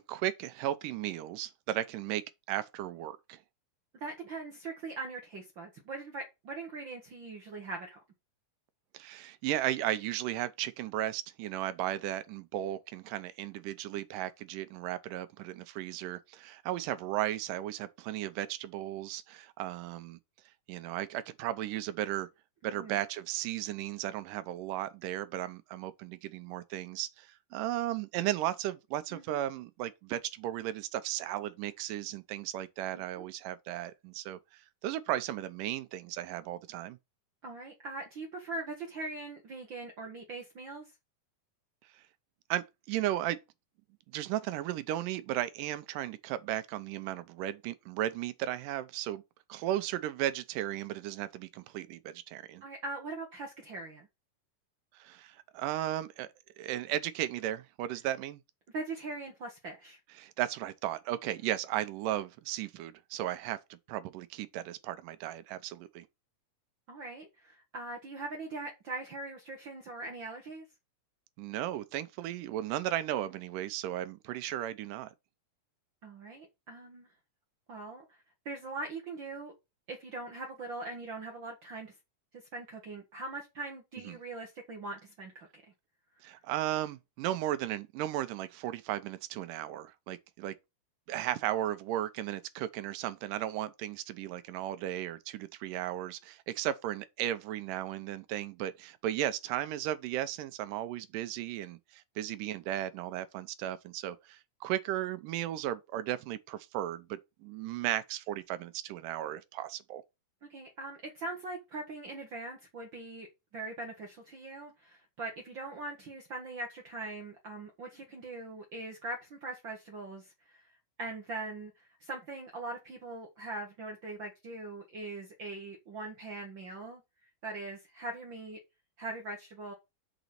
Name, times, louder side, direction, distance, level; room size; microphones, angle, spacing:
voice 1, 0.0-3.4 8.9-20.2 20.7-22.3 22.6-37.0 42.5-43.4 44.1-49.2 49.5-52.6 54.9-56.3 56.6-58.4 60.2-63.6 63.9-66.1 71.4-75.1 84.1-84.2 86.2-90.5 91.1-110.0, right 13 dB, 85° right, 2.3 m, -35 dB
voice 2, 4.0-8.0 22.6-23.0 29.1-29.4 32.9-33.3 37.4-40.8 52.6-54.1 58.7-60.0 66.9-70.6 76.0-77.1 77.7-79.5 79.9-82.0 82.5-85.6 86.2-86.4 110.5-113.3 113.5-120.7 121.0-127.0 127.4-128.6 129.0-129.7, right 2 dB, 60° right, 1.3 m, -41 dB
6.1 x 4.0 x 5.8 m
omnidirectional pair, 3.8 m